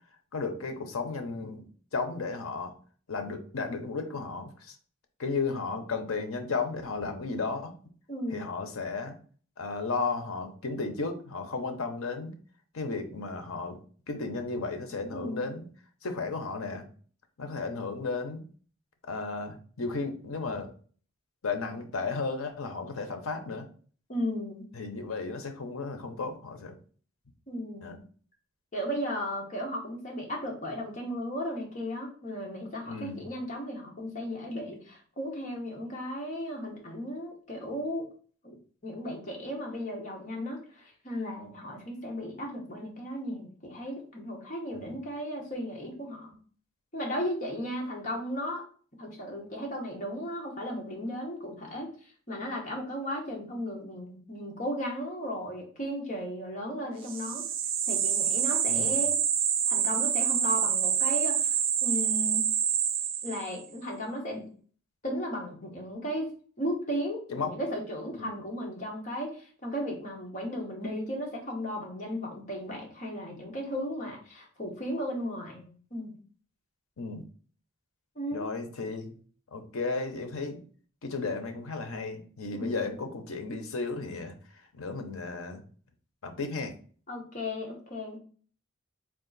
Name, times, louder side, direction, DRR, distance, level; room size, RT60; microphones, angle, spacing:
voice 1, 0.3-2.7 3.1-4.7 5.2-7.7 8.3-9.1 9.6-12.3 12.7-13.8 14.1-15.6 16.0-16.8 17.4-18.4 19.1-20.7 21.4-23.7 24.7-26.7 27.8-28.0 32.9-33.2 44.7-44.9 58.7-59.0 67.3-67.5 68.2-68.3 77.0-77.2 78.3-79.1 79.5-80.6 81.0-84.3 84.7-85.6 86.2-86.7, left 4 dB, 85° left, 6 dB, 0.7 m, -34 dB
voice 2, 8.1-8.5 15.1-15.5 24.1-24.7 27.5-28.0 28.7-38.1 38.4-38.5 38.8-46.3 46.9-48.6 49.0-51.9 52.3-57.4 57.9-59.2 59.7-62.5 63.2-64.5 65.0-66.2 66.6-76.2 78.2-78.5 82.5-82.9 87.1-88.2, equal, 35° left, 0 dB, 1.0 m, -35 dB
sound 1, 57.1-63.6, right 8 dB, 65° right, 0.5 m, -27 dB
3.6 x 2.5 x 3.9 m, 0.43 s
head